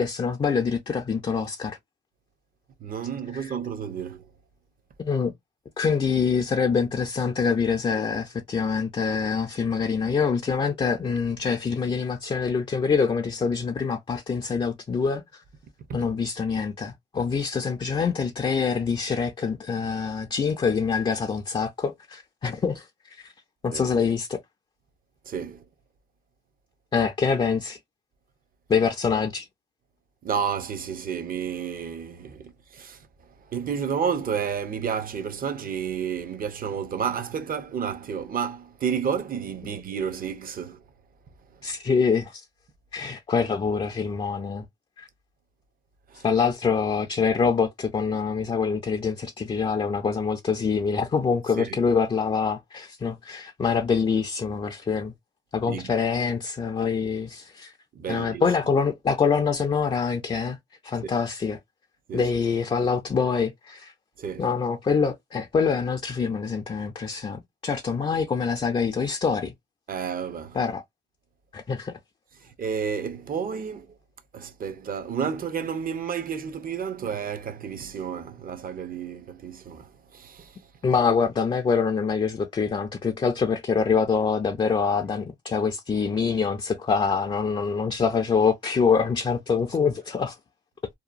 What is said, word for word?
e se non sbaglio addirittura ha vinto l'Oscar. Non, questo non te lo so dire. Mm, Quindi sarebbe interessante capire se effettivamente è un film carino. Io ultimamente, mm, cioè film di animazione dell'ultimo periodo, come ti stavo dicendo prima, a parte Inside Out due, non ho visto niente. Ho visto semplicemente il trailer di Shrek eh, cinque che mi ha gasato un sacco. Non so Sì. se l'hai visto. Sì. Eh, che ne pensi? Bei personaggi. No, sì, sì, sì, mi... mi è piaciuto molto e mi piacciono, i personaggi mi piacciono molto. Ma aspetta un attimo, ma ti ricordi di Big Hero sei? Sì, quello pure, filmone. Fra l'altro c'era il robot con, mi sa, con l'intelligenza artificiale, una cosa molto simile, comunque perché Sì. lui parlava, no? Ma era bellissimo quel film. La Big... conferenza, poi, veramente- poi la, Bellissimo. colon- la colonna sonora anche, eh? Sì, Fantastica, sì, sì, dei Fallout Boy. sì. No, no, quello, eh, quello è un altro film, ad esempio, che mi ha impressionato. Certo, mai come la saga di Toy Story, Eh, vabbè. però... E, e poi, aspetta, un altro che non mi è mai piaciuto più di tanto è Cattivissimo Me, la saga di Cattivissimo Me. Ma guarda, a me quello non è mai piaciuto più di tanto, più che altro perché ero arrivato davvero a dan- cioè, questi Minions qua, non, non- non ce la facevo più a un certo punto.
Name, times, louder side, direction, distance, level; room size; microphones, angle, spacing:
voice 1, 0.0-1.8 3.3-3.5 5.0-5.3 5.8-15.2 15.9-23.3 23.6-24.4 26.9-27.8 28.7-29.5 41.6-42.4 42.9-44.7 45.0-45.1 46.2-55.1 55.5-57.7 58.1-60.6 60.8-61.6 62.1-63.9 64.4-69.5 70.5-70.8 71.5-71.9 80.8-90.4, left 5 dB, 25° left, 0.4 m, -25 dB
voice 2, 2.8-4.2 23.7-23.8 25.3-25.6 30.2-33.0 33.5-40.8 46.1-46.3 51.6-51.8 55.6-55.9 57.9-58.4 61.0-61.1 62.1-62.3 64.2-64.5 69.9-70.6 72.6-73.9 74.3-80.6, right 7 dB, 45° right, 0.7 m, -31 dB
2.8 x 2.2 x 2.4 m
cardioid pair, 90°, 20 cm